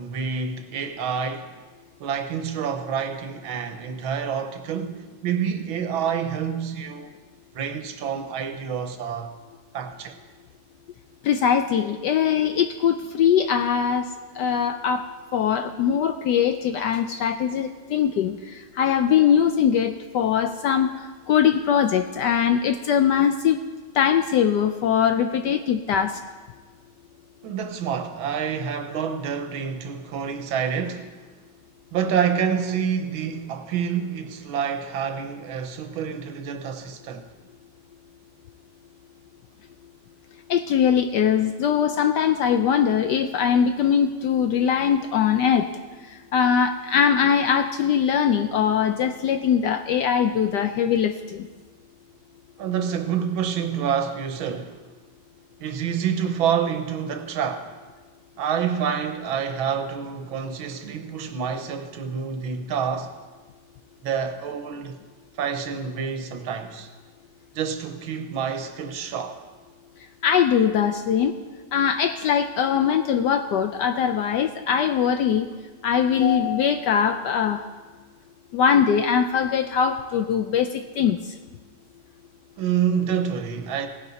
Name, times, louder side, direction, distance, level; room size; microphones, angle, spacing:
voice 1, 0.0-1.5 2.0-7.1 7.5-9.3 9.7-10.2 27.4-31.1 31.9-37.2 52.6-54.8 55.6-57.8 58.4-63.1 64.0-65.0 65.4-66.9 67.5-69.4 82.6-83.9, right 7 dB, 75° right, 1.7 m, -27 dB
voice 2, 11.2-14.1 14.4-15.0 15.3-18.4 18.8-20.9 21.3-23.6 23.9-26.2 40.5-45.7 46.3-51.4 70.2-71.3 71.7-75.5 75.8-77.6 78.5-81.2, left 8 dB, 75° left, 1.0 m, -21 dB
17.5 x 10.0 x 4.1 m
omnidirectional pair, 2.2 m